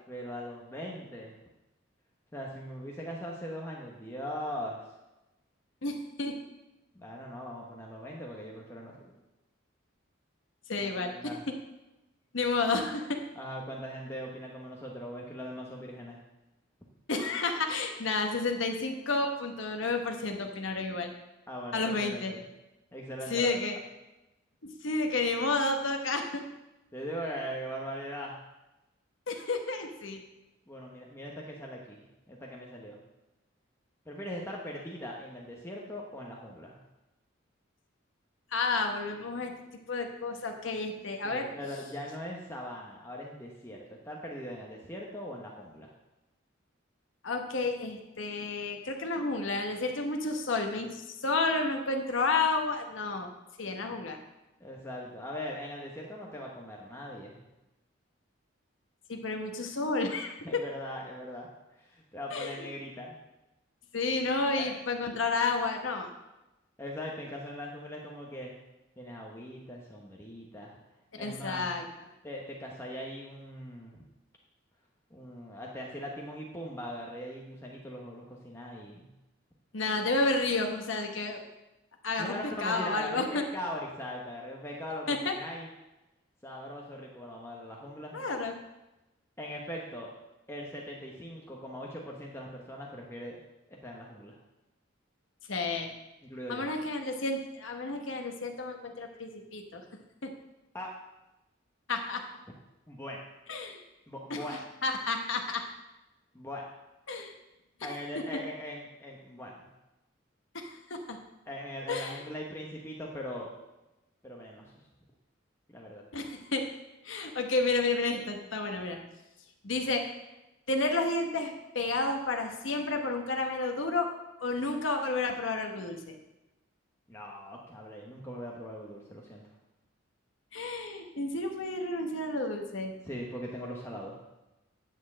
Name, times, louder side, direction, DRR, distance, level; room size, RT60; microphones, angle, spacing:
voice 1, 0.1-1.4 2.3-4.9 6.9-9.1 10.8-11.4 13.4-16.2 21.5-22.4 22.9-23.6 26.9-28.3 30.7-33.0 34.1-36.8 41.2-45.9 54.6-57.4 60.4-63.1 64.6-64.7 66.8-68.5 69.0-70.8 71.2-71.7 72.2-74.0 75.1-79.1 82.2-85.7 86.4-88.2 89.4-90.1 90.5-93.4 93.7-94.4 96.3-96.7 100.7-100.9 102.9-103.2 104.1-104.6 106.3-106.6 107.8-109.7 111.5-113.5 114.2-114.7 115.7-116.0 127.1-129.4 133.0-134.2, equal, 15° left, -2 dB, 1.0 m, -40 dB
voice 2, 5.8-6.4 10.7-11.5 12.3-13.2 17.1-21.1 21.7-22.3 23.3-23.8 24.6-26.4 29.3-30.2 38.5-39.5 39.9-41.5 47.2-53.3 53.6-54.2 59.1-60.6 62.3-62.7 63.9-66.1 71.1-71.8 79.7-81.5 82.0-83.4 85.1-85.3 88.1-88.6 95.5-95.9 96.5-99.8 100.2-100.3 101.9-102.2 103.5-103.8 104.3-104.5 104.8-105.6 107.1-107.3 110.5-111.2 111.9-112.2 116.1-116.6 117.0-119.0 119.6-120.0 120.7-124.1 124.4-126.1 130.5-132.9, left 3 dB, 70° left, 4 dB, 1.0 m, -31 dB
9.9 x 4.4 x 7.3 m, 0.99 s
head